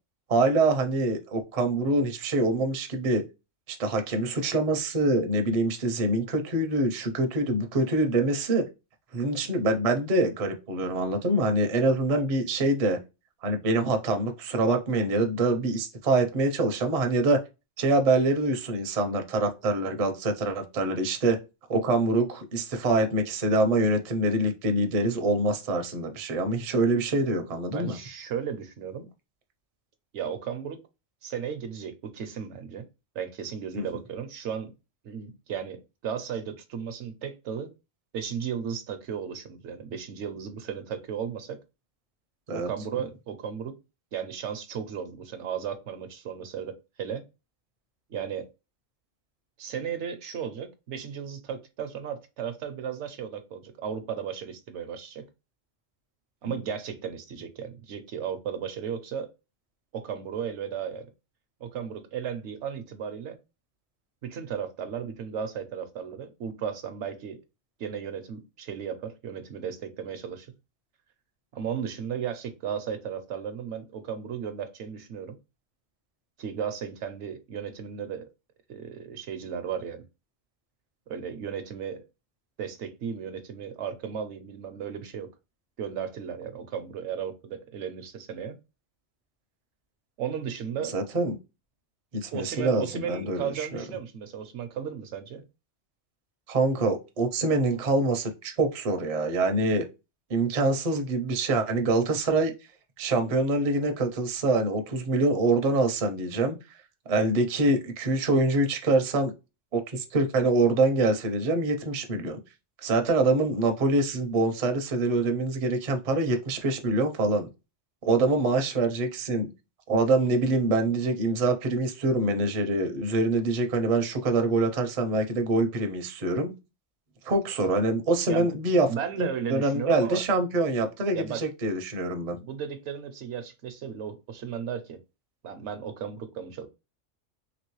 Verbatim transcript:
Hâlâ, hani, Okan Buruk'un hiçbir şey olmamış gibi, işte, hakemi suçlaması, ne bileyim, işte, zemin kötüydü, şu kötüydü, bu kötüydü demesi bunun için ben ben de garip buluyorum, anladın mı? Hani, en azından bir şey de, hani, benim hatamdı, kusura bakmayın ya da bir istifa etmeye çalış ama, hani, ya da şey haberleri duysun insanlar, taraftarlar, Galatasaray taraftarları, işte, Okan Buruk istifa etmek istedi ama yönetim dedi ligde lideriz, olmaz tarzında bir şey ama hiç öyle bir şey de yok, anladın Ben mı? şöyle düşünüyorum. Ya, Okan Buruk seneye gidecek. Bu kesin bence. Ben kesin Hı gözüyle hı. bakıyorum. Şu an, yani, Galatasaray'da tutunmasının tek dalı beşinci yıldızı takıyor oluşumuz. Yani beşinci yıldızı bu sene takıyor olmasak Okan Evet. Buruk Okan Buruk, yani, şansı çok zor bu sene. Ağzı Alkmaar maçı sonrası hele. Yani, seneye de şu olacak. Beşinci yıldızı taktıktan sonra artık taraftar biraz daha şey odaklı olacak. Avrupa'da başarı istemeye başlayacak. Ama gerçekten isteyecek yani. Diyecek ki Avrupa'da başarı yoksa Okan Buruk'a elveda yani. Okan Buruk elendiği an itibariyle bütün taraftarlar, bütün Galatasaray taraftarları, Ultra Aslan belki gene yönetim şeyli yapar, yönetimi desteklemeye çalışır. Ama onun dışında gerçek Galatasaray taraftarlarının ben Okan Buruk'u göndereceğini düşünüyorum. Ki Galatasaray'ın kendi yönetiminde de e, şeyciler var yani. Öyle yönetimi destekleyeyim, yönetimi arkama alayım bilmem ne, öyle bir şey yok. Göndertirler yani Okan Buruk eğer Avrupa'da elenirse seneye. Onun dışında Zaten gitmesi Osimhen lazım. Ben de Osimhen'in öyle kalacağını düşünüyor düşünüyorum. musun mesela? Osimhen kalır mı sence? Kanka Osimhen'in kalması çok zor ya. Yani imkansız gibi bir şey. Hani Galatasaray Şampiyonlar Ligi'ne katılsa hani otuz milyon oradan alsan diyeceğim. Eldeki iki üç oyuncuyu çıkarsan otuz kırk hani oradan gelse diyeceğim yetmiş milyon. Zaten adamın Napoli'ye sizin bonservis bedeli ödemeniz gereken para yetmiş beş milyon falan. O adama maaş vereceksin. O adam ne bileyim ben diyecek imza primi istiyorum menajeri. Üzerine diyecek hani ben şu kadar gol atarsam belki de gol primi istiyorum. Çok zor. Hani Ya, Osimhen bir hafta ben de bir öyle dönem düşünüyorum geldi ama şampiyon yaptı ve ya bak, gidecek diye düşünüyorum ben. bu dediklerin hepsi gerçekleşse bile O- Osimhen der ki ben, ben Okan Buruk'la mı çal-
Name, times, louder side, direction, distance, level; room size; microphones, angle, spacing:
voice 1, 0.3-3.2 3.7-8.7 9.1-13.0 13.4-17.4 17.8-21.4 21.7-28.0 33.8-33.9 42.5-42.7 56.4-56.5 90.9-91.4 92.1-93.8 96.5-99.8 100.3-102.5 103.0-106.6 107.1-109.3 109.7-112.4 112.8-117.5 118.0-119.5 119.9-126.5 127.2-128.9 129.2-132.4, right 2 dB, 45° right, 0.5 m, -25 dB
voice 2, 27.7-29.1 30.1-30.8 31.2-32.8 33.1-34.7 35.0-37.7 38.1-41.6 42.5-43.7 44.1-47.2 48.1-48.5 49.6-55.3 56.4-59.3 59.9-61.1 61.6-63.4 64.2-67.4 67.8-70.5 71.5-75.4 76.4-78.3 78.7-80.0 81.1-82.0 82.6-85.3 85.8-88.6 90.2-90.9 92.3-95.4 128.3-128.5 128.9-130.2 131.1-131.4 132.3-135.0 135.4-136.7, right 7 dB, 70° right, 0.9 m, -35 dB
3.0 x 3.0 x 3.0 m
omnidirectional pair, 1.3 m